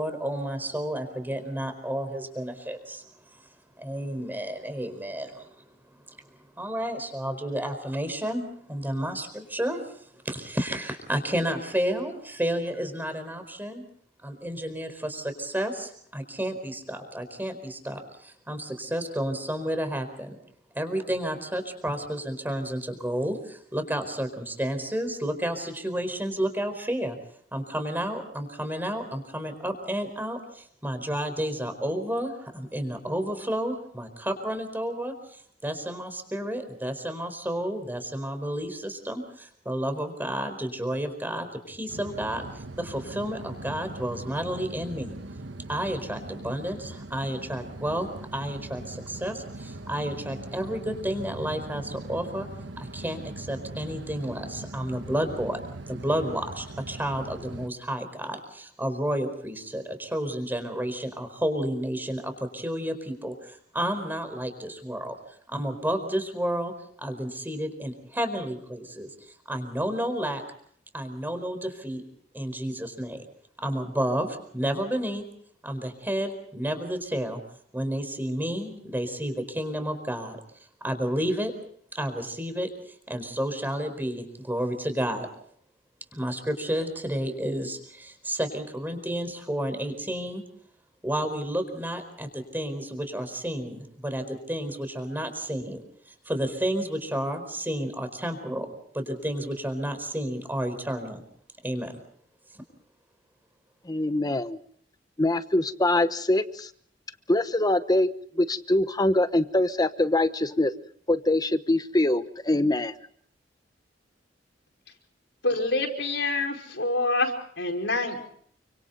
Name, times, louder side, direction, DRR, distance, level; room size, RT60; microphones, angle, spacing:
voice 1, 0.0-3.5 3.8-5.7 6.0-13.8 14.2-20.4 20.7-27.2 27.5-45.2 45.7-52.5 52.8-55.6 55.9-65.1 65.5-66.7 67.0-70.4 70.9-72.0 72.3-73.2 73.6-75.2 75.6-77.4 77.7-80.4 80.8-81.5 81.9-85.3 86.1-90.4 91.0-98.7 98.9-101.2 101.6-101.9, equal, 10° right, 8 dB, 4.5 m, -31 dB
sound 1, 41.9-57.7, right 2 dB, 85° right, 1.6 m, -40 dB
voice 2, 103.9-104.6 105.2-106.7 107.3-110.7 111.1-112.9, left 1 dB, 20° left, 11 dB, 1.0 m, -24 dB
voice 3, 115.4-118.2, left 2 dB, 85° left, 2 dB, 5.1 m, -26 dB
30.0 x 25.5 x 4.0 m, 0.62 s
head